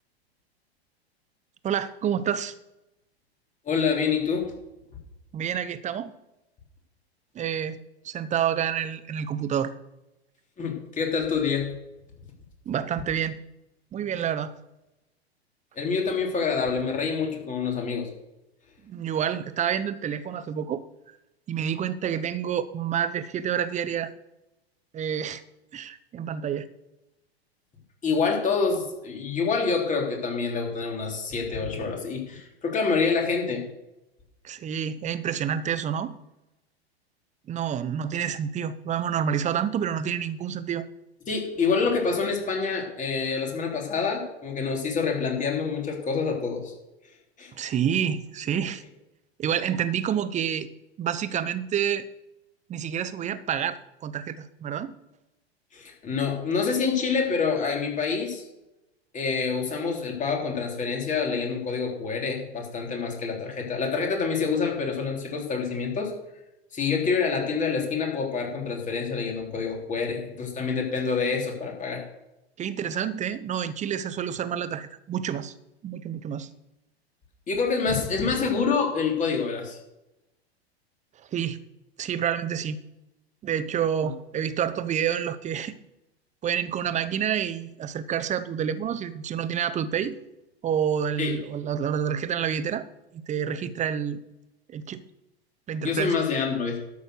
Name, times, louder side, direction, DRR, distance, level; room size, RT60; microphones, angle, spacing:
voice 1, 1.6-2.5 5.3-6.1 7.3-9.7 12.7-13.4 13.9-14.5 18.8-20.8 21.5-24.1 24.9-25.4 25.7-26.7 34.4-36.1 37.5-40.8 47.6-48.8 49.4-50.7 51.0-52.1 52.7-54.9 72.6-75.5 75.8-76.5 81.3-81.6 82.0-82.8 83.4-85.7 86.4-90.2 90.6-92.9 93.1-94.2 94.7-95.0 95.7-96.2, right 8 dB, 20° right, 14 dB, 0.9 m, -28 dB
voice 2, 3.6-4.5 10.6-11.7 15.7-18.1 28.0-33.6 41.3-46.7 47.4-47.5 55.7-58.4 59.1-66.1 66.7-72.0 77.5-79.8 91.2-91.3 95.8-96.8, left 5 dB, 25° left, 1 dB, 3.3 m, -27 dB
12.5 x 7.2 x 6.5 m, 0.95 s
hypercardioid pair, 100°, 32 cm